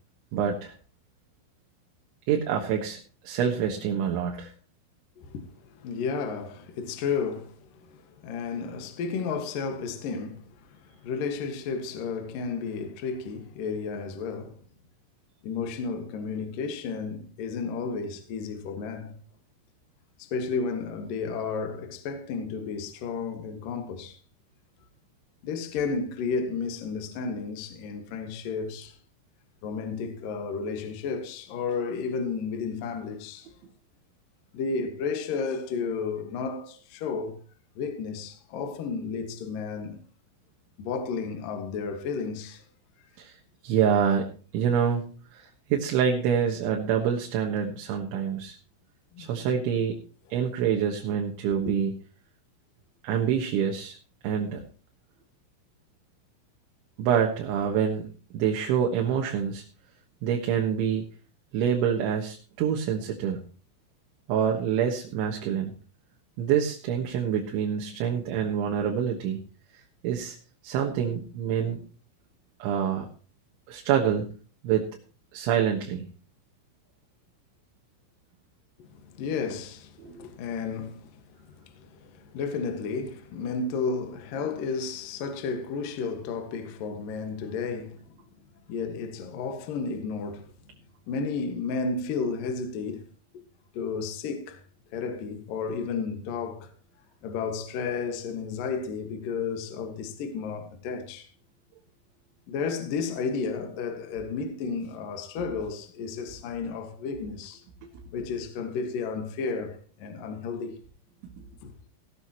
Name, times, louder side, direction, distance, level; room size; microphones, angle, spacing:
voice 1, 0.3-0.7 2.3-4.5 43.2-43.4 43.6-44.3 44.5-48.6 49.2-50.0 50.3-51.9 53.0-54.0 54.2-54.6 57.0-58.0 58.3-59.6 60.2-61.1 61.5-63.4 64.3-65.7 66.4-69.4 70.0-70.4 70.6-71.8 72.6-73.1 73.7-74.3 74.6-74.9 75.3-76.1 80.0-80.3, right 8 dB, 75° right, 3.7 m, -26 dB
voice 2, 5.2-14.6 15.4-19.2 20.2-24.2 25.4-28.9 29.6-33.5 34.5-37.4 37.8-40.0 40.8-42.6 49.1-49.5 51.5-51.7 78.8-88.2 88.7-90.5 91.1-93.0 93.3-93.4 93.7-94.6 94.9-96.7 97.2-101.3 102.5-107.6 108.1-110.8 111.6-111.7, left 5 dB, 60° left, 2.7 m, -32 dB
17.0 x 12.5 x 3.0 m
omnidirectional pair, 5.7 m